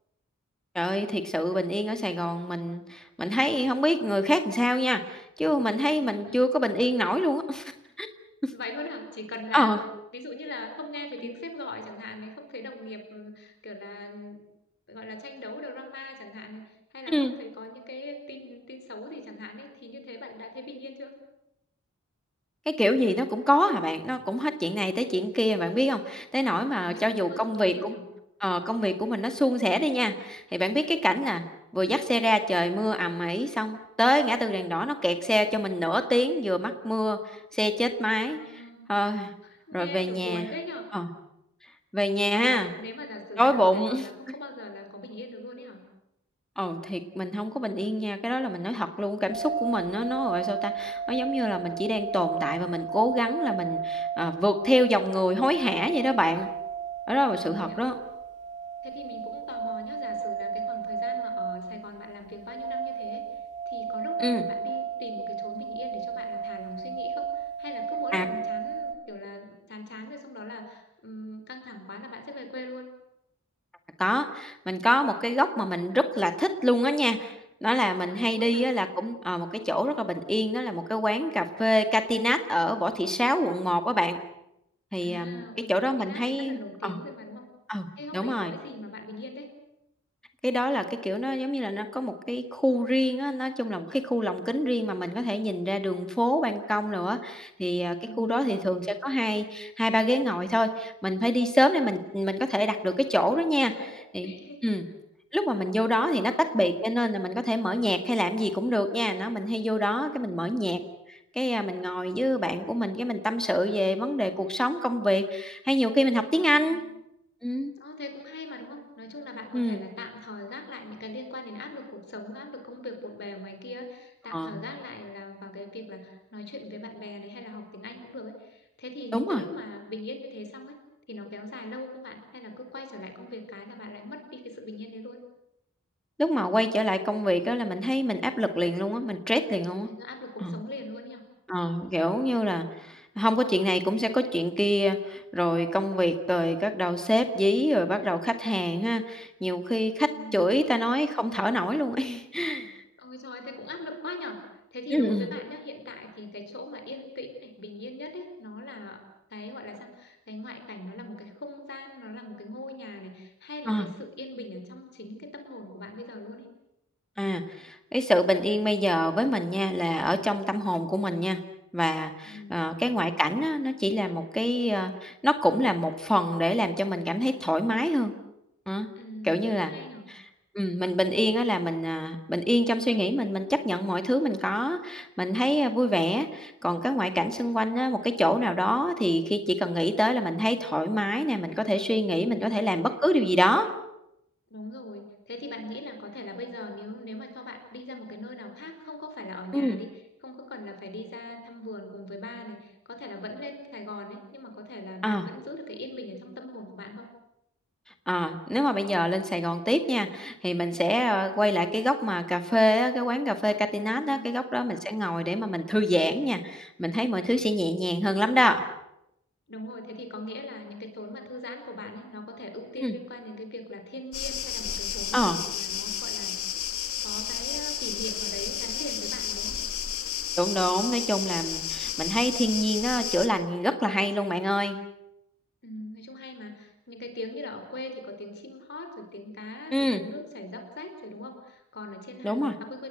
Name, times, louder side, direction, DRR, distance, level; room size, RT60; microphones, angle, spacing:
voice 1, 0.7-8.1 9.5-9.8 17.1-17.3 22.7-27.9 28.4-31.4 31.7-37.2 37.5-38.4 38.9-39.3 39.7-40.5 40.9-41.1 41.9-42.7 43.4-44.3 46.6-56.5 57.1-58.0 64.2-64.4 68.1-68.3 74.0-77.4 77.6-84.2 84.9-85.4 85.7-87.0 87.7-88.5 90.4-103.7 104.1-104.3 104.6-104.8 105.3-110.8 111.1-116.8 117.4-117.7 119.5-119.8 124.3-124.6 129.1-129.4 136.2-139.9 140.4-140.6 141.5-152.8 154.9-155.3 163.7-163.9 167.2-171.4 171.7-178.1 178.7-178.9 179.3-179.7 180.5-193.7 199.5-199.8 205.0-205.3 208.1-218.6 222.8-223.0 225.1-225.4 230.4-234.8 239.7-240.0 242.2-242.5, equal, 5° left, 6 dB, 2.1 m, -26 dB
voice 2, 6.0-6.3 8.5-9.8 10.1-14.4 14.9-16.6 16.9-21.1 26.4-28.0 38.2-38.9 39.4-40.9 42.3-45.8 57.4-57.9 58.8-63.2 63.7-72.9 78.1-78.7 85.0-87.5 88.0-89.5 98.0-98.6 103.6-103.9 104.2-104.6 106.0-106.5 110.0-110.5 116.3-116.9 117.8-130.7 131.1-135.2 139.8-141.2 141.9-142.1 150.0-150.5 153.0-154.4 154.7-159.0 159.3-166.5 172.2-172.6 179.0-180.0 192.1-192.6 194.5-199.9 200.2-207.1 213.9-214.4 219.5-226.3 227.0-229.5 235.6-242.9, left 2 dB, 55° left, 6 dB, 4.9 m, -40 dB
sound 1, 49.3-69.0, right 6 dB, 35° right, 2.6 m, -33 dB
sound 2, 224.1-233.3, left 10 dB, 90° left, 2.2 m, -32 dB
30.0 x 19.0 x 8.0 m, 0.81 s
head